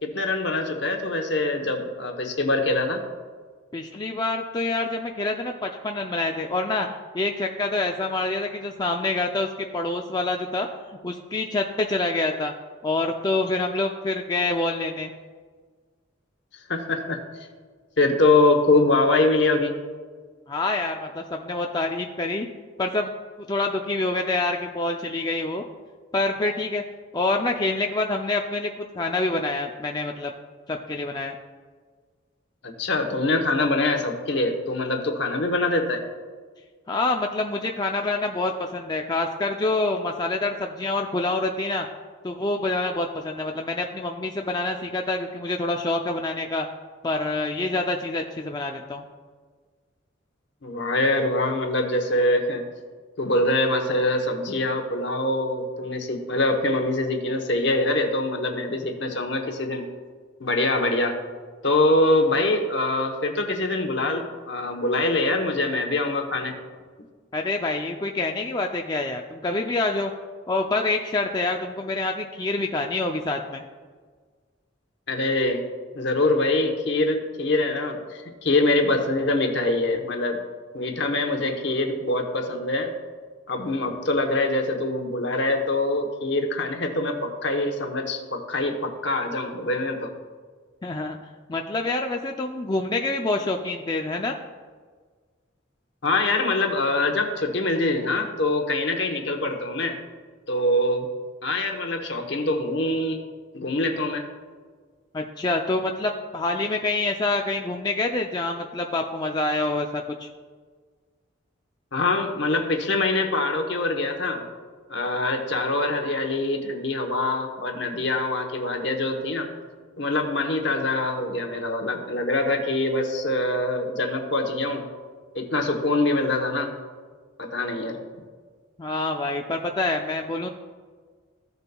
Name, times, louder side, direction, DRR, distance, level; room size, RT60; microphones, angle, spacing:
voice 1, 0.0-3.0 16.7-17.2 18.0-19.7 32.6-36.0 50.6-52.6 53.2-59.8 60.4-61.2 61.6-66.5 75.1-75.6 75.9-80.4 80.7-82.9 83.5-90.1 96.0-100.0 100.5-101.1 101.4-103.2 103.5-104.2 111.9-114.4 114.9-119.5 120.0-124.8 125.3-126.7 127.4-128.0, left 2 dB, 60° left, 4 dB, 1.0 m, -24 dB
voice 2, 3.7-6.9 7.1-10.7 11.0-12.5 12.8-15.1 20.5-22.5 22.8-23.1 23.5-25.6 26.1-26.8 27.1-30.3 30.7-31.4 36.9-41.9 42.2-46.7 47.0-49.0 67.3-70.1 70.5-73.6 90.8-91.2 91.5-94.3 105.1-110.3 128.8-130.5, left 2 dB, 20° left, 2 dB, 0.4 m, -26 dB
14.5 x 6.7 x 2.3 m, 1.5 s
head